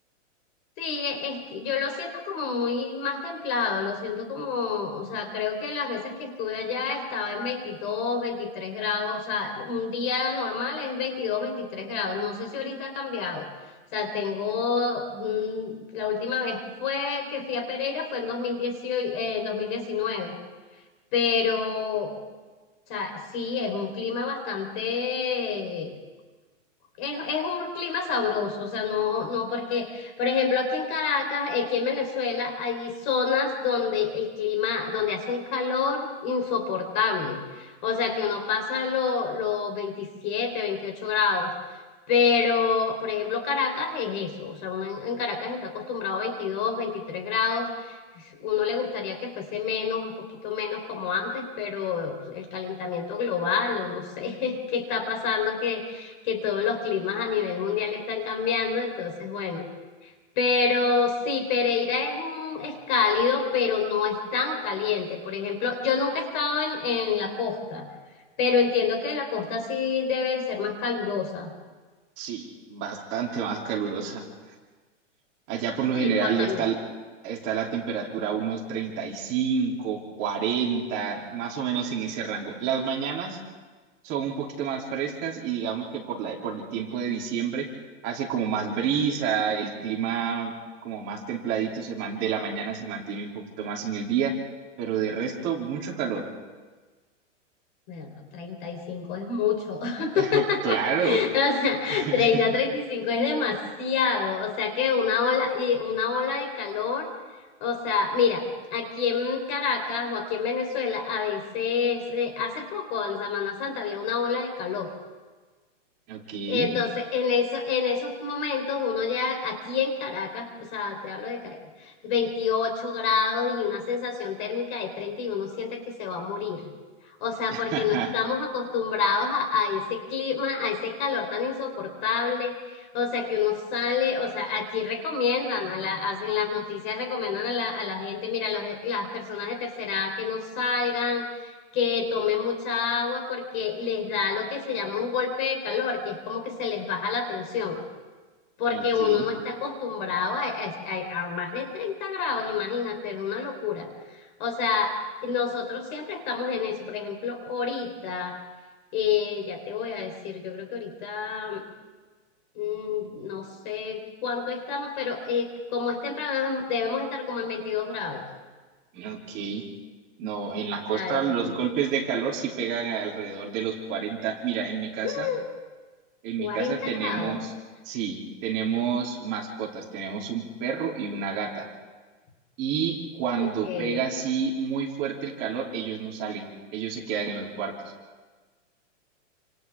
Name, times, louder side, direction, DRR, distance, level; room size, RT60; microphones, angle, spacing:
voice 1, 0.8-13.5 13.9-20.3 21.1-22.1 22.9-26.0 27.0-41.5 42.1-59.7 60.0-60.1 60.4-67.9 68.4-71.5 75.9-76.7 97.9-107.1 107.6-114.9 116.5-126.7 127.2-147.8 148.6-153.9 154.4-158.4 158.9-161.7 162.6-168.2 170.9-171.6 175.0-175.4 176.4-177.4 183.4-184.0, left 5 dB, 40° left, 4 dB, 3.7 m, -28 dB
voice 2, 72.2-74.2 75.5-76.8 77.2-83.4 84.0-87.7 88.0-90.5 90.8-93.3 93.6-94.3 94.8-96.3 100.1-101.2 101.9-102.2 116.1-116.7 127.5-128.1 148.7-149.2 168.9-169.6 170.2-175.3 176.2-177.5 177.8-181.6 182.6-186.5 186.7-187.7, right 7 dB, 30° right, -1 dB, 3.1 m, -29 dB
28.5 x 27.0 x 3.5 m, 1.3 s
hypercardioid pair, 160°, 38 cm